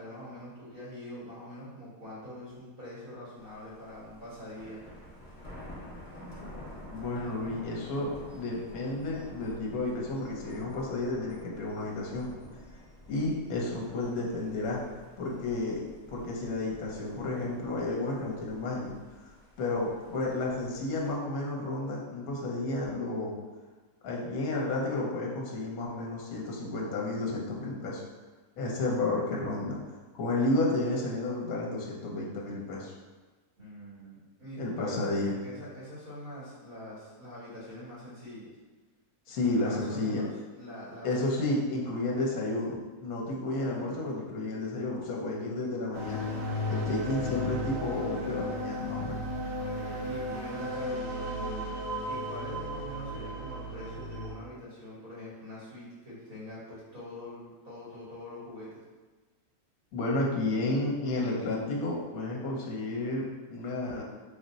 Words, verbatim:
Más o menos tú ya has ido, más o menos como cuánto es un precio razonable para un pasadía. Bueno, Luis, eso depende del tipo de habitación, porque si es un pasadía te tienes que entregar una habitación y eso pues dependerá, porque, porque si la habitación, por ejemplo, hay algunas que no tienen baño, pero pues la sencilla más o menos ronda, un pasadía lo, aquí en el Atlántico lo puedes conseguir más o menos ciento cincuenta mil, doscientos mil pesos, ese es el valor que ronda. Con el I V A te viene saliendo total en doscientos veinte mil pesos mm, el pasadía. Esas son las, las, las habitaciones más sencillas. Sí, las sencillas. La, la... Eso sí, incluye el desayuno. No te incluye el almuerzo, pero te incluye el desayuno. O sea, puedes ir desde la mañana. El check-in siempre es tipo ocho de la mañana, más o menos. ¿Y cuáles más o menos serían como los precios de una habitación, por ejemplo, una suite que tenga pues todo, todo, todo, todos los juguetes? Bueno, aquí en, en el Atlántico puedes conseguir una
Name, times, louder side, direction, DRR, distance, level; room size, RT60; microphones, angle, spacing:
voice 1, 0.0-4.8 33.6-35.0 35.4-38.5 39.4-41.1 43.6-44.0 46.9-47.2 49.6-51.7 52.0-58.8, equal, 65° right, -9 dB, 2.1 m, -44 dB
Thunder, 3.4-21.1, left 1 dB, 50° left, 1.2 m, -49 dB
voice 2, 6.9-12.3 13.1-14.8 15.2-19.0 19.2-23.3 24.0-28.0 28.6-29.8 30.1-32.9 34.6-35.3 39.3-40.2 41.0-46.3 46.7-49.2 59.9-64.0, left 2 dB, 70° left, -2 dB, 1.2 m, -32 dB
sound 1, 45.9-54.3, left 1 dB, 50° right, 1.6 m, -34 dB
3.7 x 2.1 x 3.9 m, 1.3 s
omnidirectional pair, 1.6 m